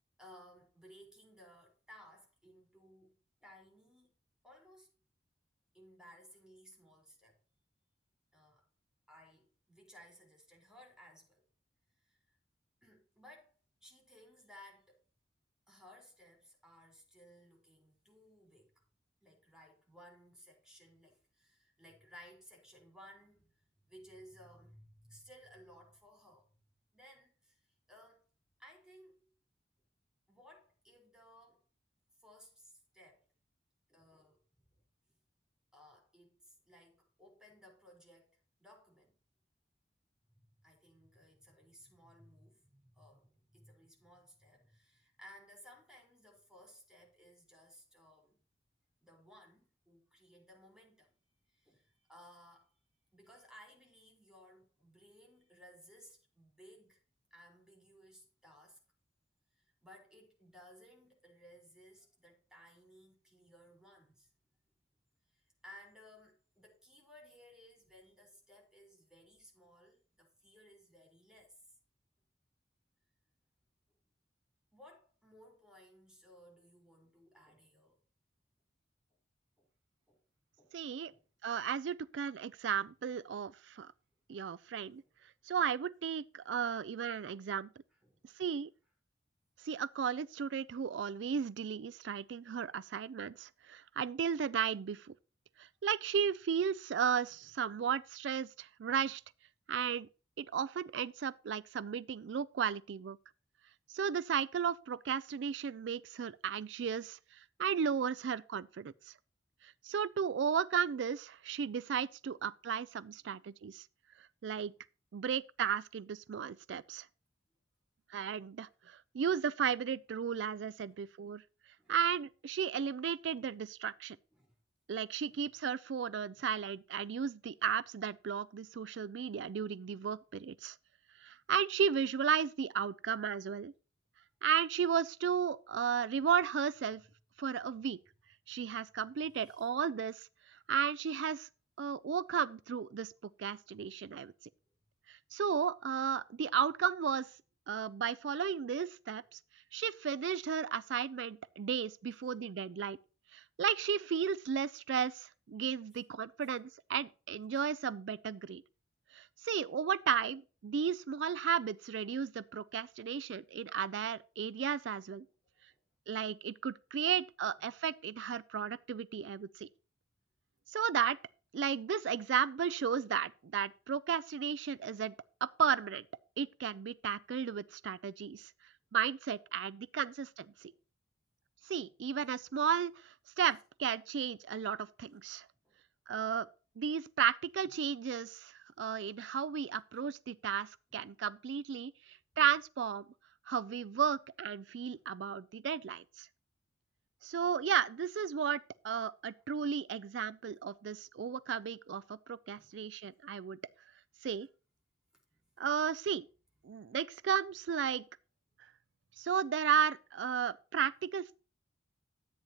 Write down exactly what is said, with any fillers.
um, breaking the task into tiny, almost embarrassingly small step. Uh, I which I suggested her as well. But she thinks that her steps are still looking too big. Like write one section, like like write section one, which is um, still a lot for her. Then um, I think, what if the first step, uh, uh, it's like open the project document. I think uh, it's a very small move. Um, it's a very small step, and uh, sometimes the first step is just um, the one who create the momentum. Uh, because I believe your brain resists big, ambiguous task, but it doesn't resist the tiny, clear ones. And um, the keyword here is when the step is very small, the fear is very less. What more points uh, do you want to add here? See, uh, as you took an example of uh, your friend, so I would take uh, even an example. See, see a college student who always delays writing her assignments until the night before. Like she feels uh, somewhat stressed, rushed, and it often ends up like submitting low quality work. So the cycle of procrastination makes her anxious and lowers her confidence. So, to overcome this, she decides to apply some strategies like break task into small steps and use the five minute rule, as I said before. And she eliminated the distraction. Like she keeps her phone on silent and use the apps that block the social media during the work periods. And she visualized the outcome as well, and she was to uh, reward herself for a week. She has completed all this and she has uh, overcome through this procrastination, I would say. So, uh, the outcome was uh, by following these steps, she finished her assignment days before the deadline. Like she feels less stress, gains the confidence, and enjoys a better grade. See, over time, these small habits reduce the procrastination in other areas as well. Like it could create a effect in her productivity, I would say. So that, like this example shows that that procrastination isn't a permanent. It can be tackled with strategies, mindset, and the consistency. See, even a small step can change a lot of things. Uh, these practical changes uh, in how we approach the task can completely transform how we work and feel about the deadlines. So, yeah, this is what uh, a truly example of this overcoming of a procrastination I would say. Uh, see, next comes like, so there are uh, practical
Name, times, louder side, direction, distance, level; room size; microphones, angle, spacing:
voice 1, 0.2-4.1 4.4-4.9 5.7-7.4 8.3-8.7 9.1-11.4 12.0-12.4 12.8-13.5 13.8-15.0 15.7-18.8 19.2-26.6 26.9-27.6 27.9-28.2 28.6-29.2 30.3-31.6 32.2-33.3 33.9-34.4 35.7-39.2 40.3-48.4 49.0-51.1 51.5-52.8 53.1-57.0 57.3-58.8 59.6-64.3 65.3-71.6 74.7-78.0 79.6-79.7 80.1-80.2 80.6-80.8 81.1-81.3 85.0-85.1 85.6-85.8 87.9-88.9 92.0-92.1 97.3-97.6 98.9-99.1 108.0-108.3 108.9-109.1 112.3-112.5 113.1-113.6 115.2-115.4 118.7-118.8 119.3-119.4 120.3-120.5 120.8-121.0 121.8-122.0 123.3-123.6 124.3-124.5 125.2-125.6 126.3-126.5 133.0-133.1 138.7-138.8 139.1-139.7 148.1-148.2 148.7-148.8 149.2-149.3 151.3-152.8 155.9-156.0 156.4-156.5 157.6-157.7 159.9-160.0 165.3-165.8 166.7-166.8 167.1-168.0 168.7-168.8 178.3-178.5 178.9-179.0 179.5-179.6 180.1-180.2 180.6-180.8 183.4-183.6 185.6-185.8 190.9-191.1 192.3-192.5 194.9-195.1 195.8-195.9 199.4-199.5 202.5-202.8 204.4-204.5 206.5-206.7, equal, 5° right, 4.5 m, -60 dB
voice 2, 80.7-81.1 81.4-83.9 84.3-85.0 85.5-87.7 88.4-88.7 89.6-95.1 95.6-99.2 99.7-100.1 100.4-103.2 103.9-107.2 107.6-108.9 109.6-113.8 114.4-114.7 115.1-117.1 118.1-121.4 121.9-124.2 124.9-130.8 131.2-133.7 134.4-137.0 137.4-138.0 138.5-140.3 140.7-141.5 141.8-143.1 143.4-144.3 145.1-147.3 147.7-149.4 149.7-153.0 153.3-158.6 159.1-165.2 166.1-169.7 170.7-171.2 171.5-175.1 175.4-176.0 176.4-178.5 178.9-180.7 181.6-185.5 186.1-186.5 186.8-193.0 193.5-196.3 197.2-203.6 204.2-204.5 205.6-206.2 206.6-208.0 209.2-211.4, right 7 dB, 90° right, 0.4 m, -34 dB
13.0 x 8.9 x 3.0 m
head